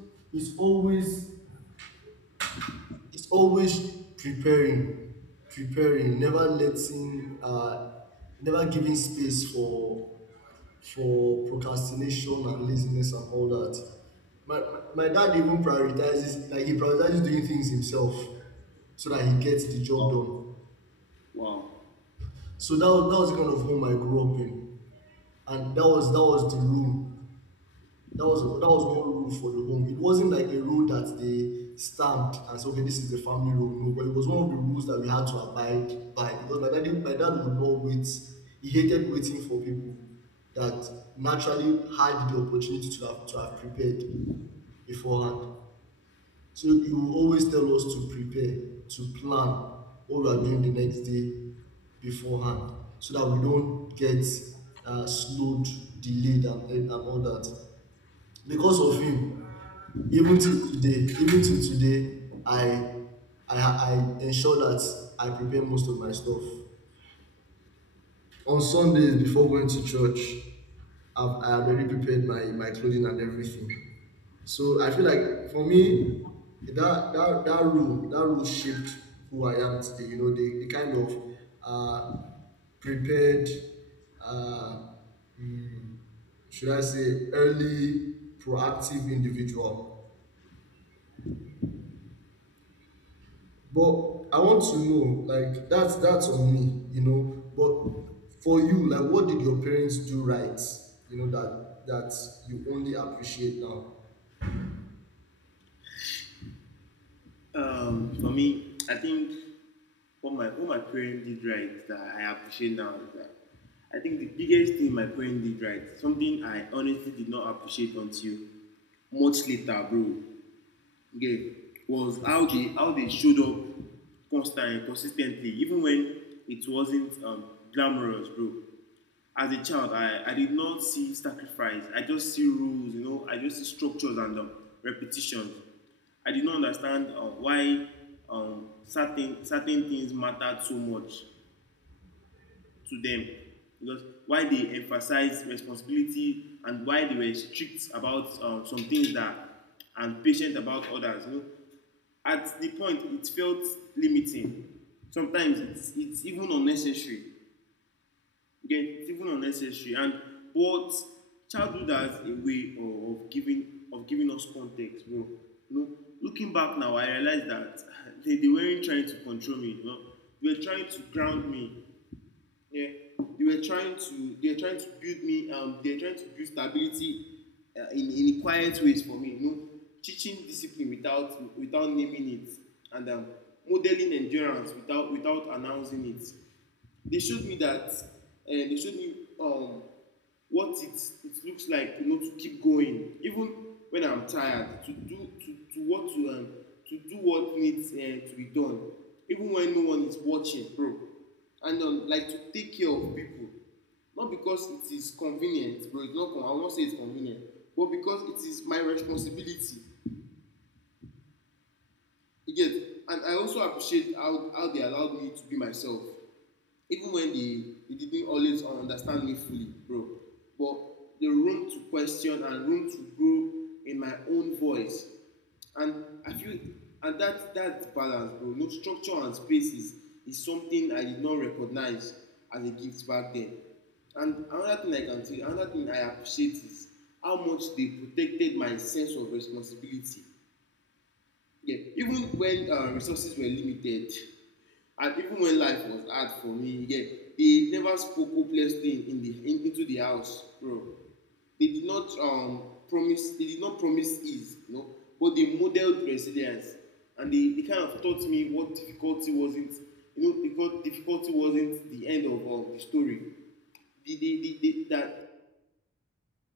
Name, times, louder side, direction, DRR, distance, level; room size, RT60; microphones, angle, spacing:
voice 1, 0.3-1.2 1.8-1.9 2.4-2.7 3.1-3.8 4.2-4.9 5.5-7.8 8.4-10.0 10.4-10.5 10.8-13.8 14.5-18.3 19.0-20.3 22.2-22.3 22.6-24.6 25.5-27.0 28.2-31.5 31.8-35.9 36.1-38.2 38.6-40.0 40.6-40.8 41.2-44.0 44.9-45.4 46.6-48.6 48.9-49.6 50.1-51.3 52.0-52.6 53.0-54.4 54.8-57.5 58.4-62.9 63.5-66.5 68.5-70.4 71.2-73.8 74.5-76.0 76.7-79.0 79.3-81.2 81.6-82.1 82.8-83.6 84.2-84.8 85.4-85.9 86.5-88.0 88.5-89.8 93.7-94.0 94.3-97.3 97.5-97.8 98.4-100.8 101.1-101.5 101.8-103.8 104.4-104.8, right 1 dB, 60° right, 9 dB, 4.0 m, -25 dB
voice 2, 21.3-21.6 28.1-28.2 44.1-44.4 50.3-50.5 59.9-60.2 66.3-66.4 76.0-76.2 76.6-76.7 82.1-82.2 91.2-91.8 97.8-97.9 105.8-106.5 107.5-108.6 108.9-109.4 110.2-113.3 113.9-118.4 119.1-120.2 121.1-121.5 121.9-123.6 124.3-126.1 126.5-128.5 129.3-134.5 134.8-135.5 136.2-137.8 138.3-138.6 138.9-141.2 142.9-143.3 143.8-149.4 149.9-151.4 152.2-153.6 154.0-154.6 155.1-157.2 158.6-160.2 160.5-161.0 161.5-165.3 165.7-165.9 166.2-170.0 170.4-171.7 172.7-177.2 177.7-179.6 180.0-182.4 182.9-183.3 183.7-186.2 187.0-188.1 188.5-189.8 190.5-193.6 193.9-196.5 196.9-198.8 199.3-201.0 201.6-203.5 204.2-207.4 207.8-209.8 210.0-210.2 212.5-212.8 213.1-216.0 216.9-220.1 220.6-220.8 221.2-223.5 223.8-225.0 225.7-226.0 226.2-226.7 227.0-229.9 230.3-232.1 232.5-233.5 234.1-236.8 237.2-240.2 241.6-244.3 245.0-247.1 247.4-250.9 251.6-254.9 255.2-256.7 257.2-259.7 260.2-263.2 264.1-265.2, left 2 dB, 60° left, 7 dB, 2.8 m, -30 dB
28.0 x 23.5 x 8.6 m, 0.95 s
head